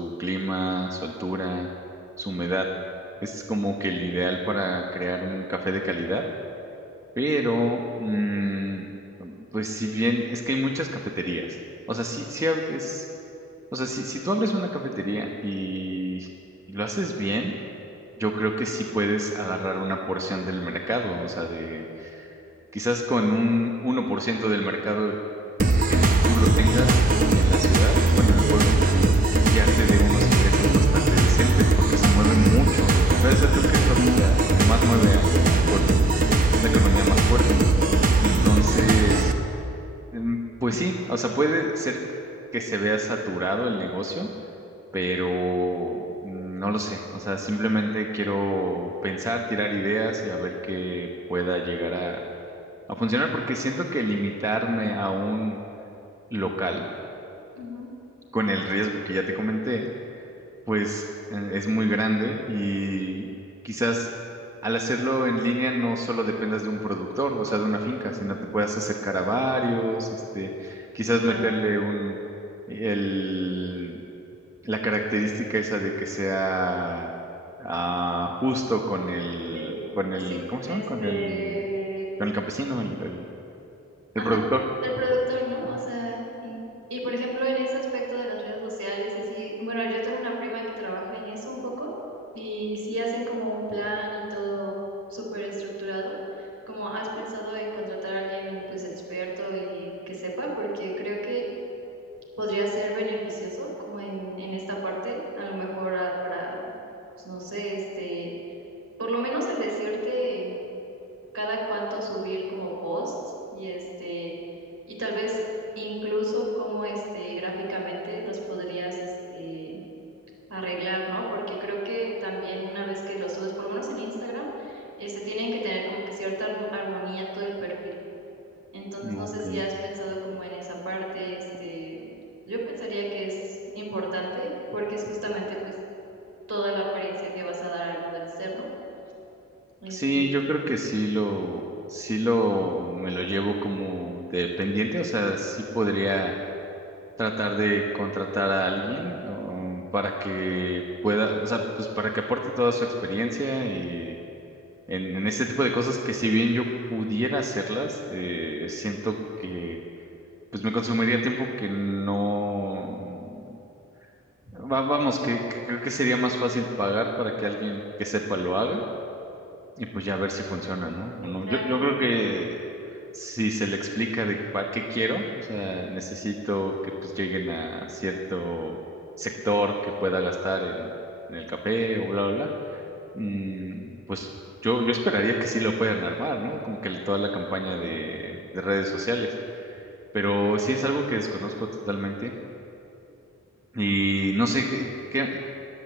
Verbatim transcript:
su clima, su altura, su humedad. Es como que el ideal para crear un café de calidad. Pero, mm, pues si bien es que hay muchas cafeterías, o sea, si, si abres, o sea, si, si tú abres una cafetería y, y lo haces bien, yo creo que sí puedes agarrar una porción del mercado, o sea, de quizás con un uno por ciento del mercado que tú lo tengas en la ciudad, bueno, en el pueblo, ya te dé unos ingresos bastante decentes porque se mueven mucho. Pero eso creo que es lo que más mueve a pueblo. La economía más fuerte. Entonces, pues sí, o sea, puede ser que se vea saturado el negocio, pero no lo sé. O sea, simplemente quiero pensar, tirar ideas y a ver qué pueda llegar a, a funcionar, porque siento que limitarme a un local con el riesgo que ya te comenté, pues es muy grande y quizás al hacerlo en línea no solo dependas de un productor, o sea, de una finca, sino te puedas acercar a varios, este, quizás meterle un, el, la característica esa de que sea uh, justo con el, con el, ¿cómo se llama? Con el, con el campesino, el, el, el productor. El productor, ¿no? O sea, y, y por ejemplo en ese aspecto de las redes sociales, así, bueno, yo tengo una prima que trabaja en eso un poco y sí hacen como un plan y todo súper estructurado. ¿Cómo has pensado en contratar a alguien pues experto y que sepa? Porque creo que podría ser beneficioso como en, en esta parte, a lo mejor a- para, pues, no sé, este, por lo menos el decirte cada cuánto subir como posts y este, y tal vez incluso como este gráficamente los podrías este arreglar, ¿no? Porque creo que también una vez que lo subes, por lo menos en Instagram, este, tienen que tener como que cierta armo- armonía todo el perfil. Entonces no sé Ok. si has pensado como en esa parte, este, yo pensaría que es importante porque es justamente pues toda la apariencia que vas a dar al poder ser, ¿no? Sí, yo Este, creo que sí lo, sí lo, me lo llevo como de pendiente, o sea, sí podría tratar de contratar a alguien um, para que pueda, o sea, pues para que aporte toda su experiencia y en, en ese tipo de cosas que si bien yo pudiera hacerlas, eh, siento que pues me consumiría tiempo que no, va- vamos, que, que creo que sería más fácil pagar para que alguien que sepa lo haga y pues ya ver si funciona, ¿no? O no. Yo, yo creo claro. que si se le explica de para qué quiero, o sea, necesito que pues lleguen a cierto sector que pueda gastar en, en el café o bla, bla, bla, mm, pues yo, yo esperaría que sí lo puedan armar, ¿no? Como que toda la campaña de, de redes sociales. Pero sí es algo que desconozco totalmente. Y no sé, ¿qué, qué,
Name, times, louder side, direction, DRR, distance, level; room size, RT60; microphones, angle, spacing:
voice 1, 0.0-1.7 2.2-2.7 3.2-6.2 7.2-8.9 9.2-11.6 11.9-13.0 13.7-16.3 16.7-17.5 18.2-22.3 22.7-25.2 25.9-26.0 26.2-27.0 27.3-28.7 29.4-36.1 36.6-37.4 38.2-39.3 40.1-42.0 42.5-44.3 44.9-52.2 52.9-55.6 56.3-56.8 58.3-59.9 60.7-61.0 61.3-63.3 63.6-64.1 64.6-72.2 72.7-74.0 74.6-77.1 77.6-81.6 82.2-83.2 84.1-84.6 129.0-129.6 139.9-141.6 141.9-146.3 147.2-154.1 154.9-159.1 159.4-159.8 160.5-163.6 164.5-168.8 169.8-172.6 172.9-178.8 179.2-180.9 181.3-182.8 183.1-184.3 184.6-189.3 189.6-189.8 190.1-192.3 193.7-195.4, right 1 dB, 15° right, 2 dB, 1.0 m, -27 dB
sound 1, 25.6-39.3, right 2 dB, 40° right, 0.8 m, -19 dB
voice 2, 57.6-57.9 68.1-68.6 69.2-69.3 71.2-71.5 79.5-80.0 80.3-80.4 80.7-82.4 84.2-84.4 84.8-86.6 86.9-91.9 92.3-94.8 95.1-101.4 102.4-106.8 107.2-108.3 109.0-110.5 111.3-113.1 113.5-114.3 114.9-115.4 115.8-119.8 120.5-128.0 128.7-132.1 132.5-133.3 133.7-135.7 136.5-138.7 139.8-140.5 171.2-171.9, right 1 dB, 90° right, 0 dB, 3.9 m, -31 dB
21.0 x 8.1 x 8.1 m, 2.9 s
head